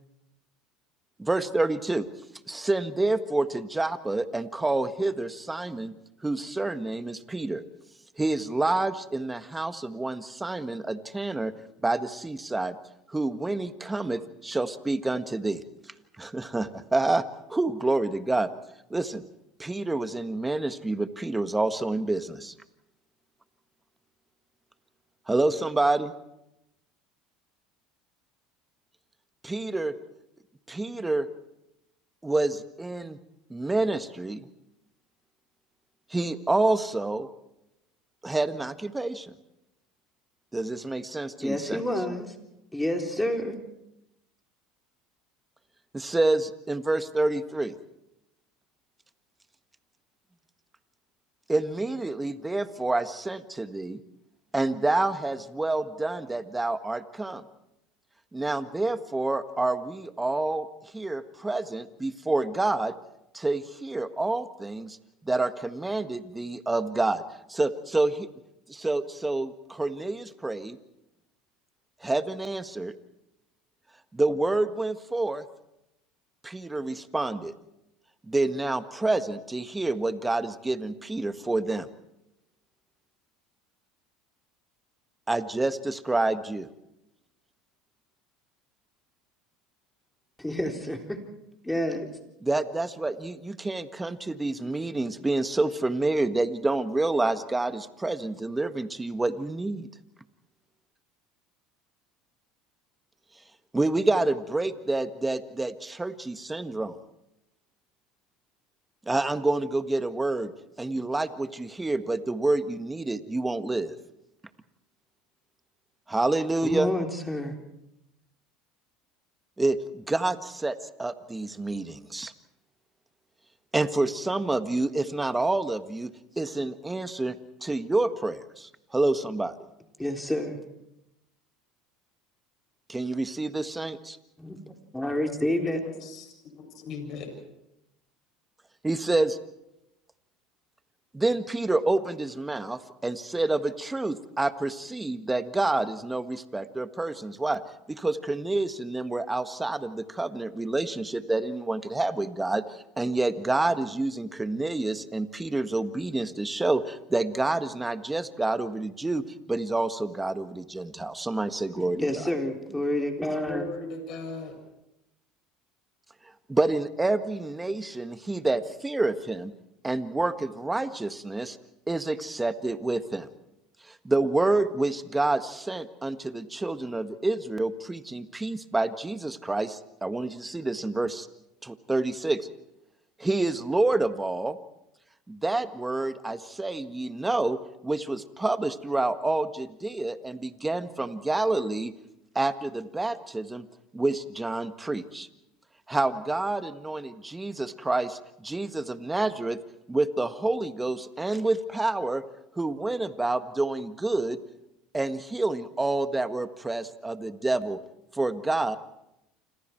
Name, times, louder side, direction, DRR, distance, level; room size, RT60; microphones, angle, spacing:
voice 1, 1.2-2.1 2.5-5.9 6.2-7.6 8.2-11.5 11.8-12.8 13.1-15.6 16.2-17.2 17.5-18.5 18.9-19.2 19.6-22.5 25.3-26.1 29.4-29.9 30.7-31.3 32.2-33.2 33.5-34.5 36.1-37.3 38.2-39.3 40.5-41.8 45.9-47.7 51.5-54.0 54.5-57.4 58.3-60.7 60.9-62.9 63.3-65.0 65.2-67.2 67.5-68.3 68.7-70.8 72.0-72.9 74.1-75.4 76.4-77.5 78.3-81.9 85.3-86.7 92.4-99.9 103.7-107.0 109.1-110.5 110.8-113.9 116.1-116.9 119.6-122.3 123.7-126.1 126.4-127.4 127.6-129.5 132.9-134.1 138.8-139.4 141.1-147.6 147.9-162.2 166.5-169.5 169.8-171.6 171.9-173.3 173.9-181.3 181.6-182.5 183.2-184.6 185.3-187.6 187.8-191.9 192.3-193.7 193.9-195.3 195.9-199.6 199.9-202.2 202.5-204.4 204.9-207.8 208.1-208.8, right 2 dB, 15° right, 10 dB, 1.7 m, -28 dB
voice 2, 41.4-42.3 42.7-43.6 90.4-91.2 91.6-92.1 116.6-117.5 130.0-130.6 134.9-135.8 161.7-163.6, left 1 dB, 5° left, 3 dB, 3.8 m, -29 dB
voice 3, 135.5-137.3 163.5-164.5, left 3 dB, 55° left, 4 dB, 7.3 m, -37 dB
28.5 x 26.5 x 4.6 m, 0.86 s
hypercardioid pair, 85°, 0 cm